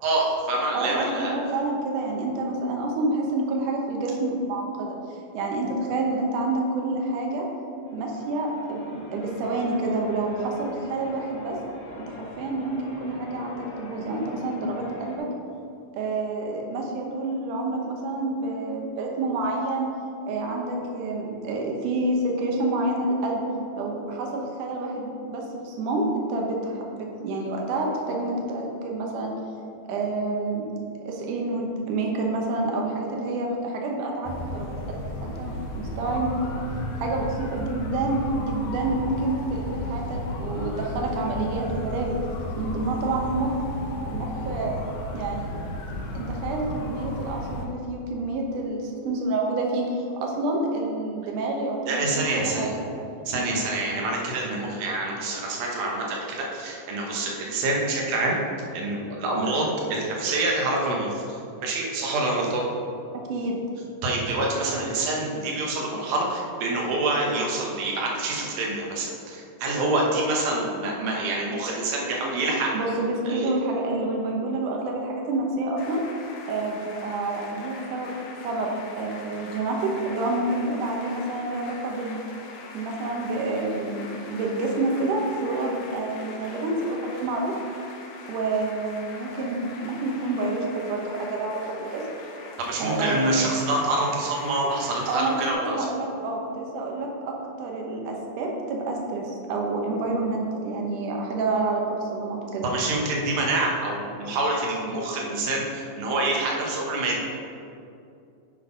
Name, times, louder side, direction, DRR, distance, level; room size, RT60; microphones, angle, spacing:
voice 1, 0.0-1.3 51.9-52.7 53.3-58.4 58.7-61.2 61.6-62.7 64.0-72.7 73.3-73.5 92.6-95.8 102.6-107.2, right 2 dB, 85° right, -2 dB, 3.0 m, -26 dB
voice 2, 0.7-5.0 5.3-7.4 7.9-11.6 12.0-15.3 15.9-19.9 20.3-23.4 23.8-29.3 29.9-30.7 31.1-36.4 37.0-42.2 42.6-43.6 44.0-44.8 45.1-45.5 46.0-52.9 53.3-53.5 63.3-63.6 72.7-76.0 76.5-78.1 78.4-82.2 82.7-87.5 88.3-92.0 92.8-93.2 95.1-102.7, right 2 dB, 70° right, 0 dB, 2.4 m, -28 dB
Church bell, 7.9-15.2, left 2 dB, 50° left, 1.7 m, -43 dB
sound 1, 34.2-47.7, left 1 dB, 90° left, 1.3 m, -33 dB
sound 2, 75.8-95.5, left 3 dB, 75° left, 1.6 m, -43 dB
10.0 x 4.0 x 5.1 m, 2.5 s
omnidirectional pair, 4.0 m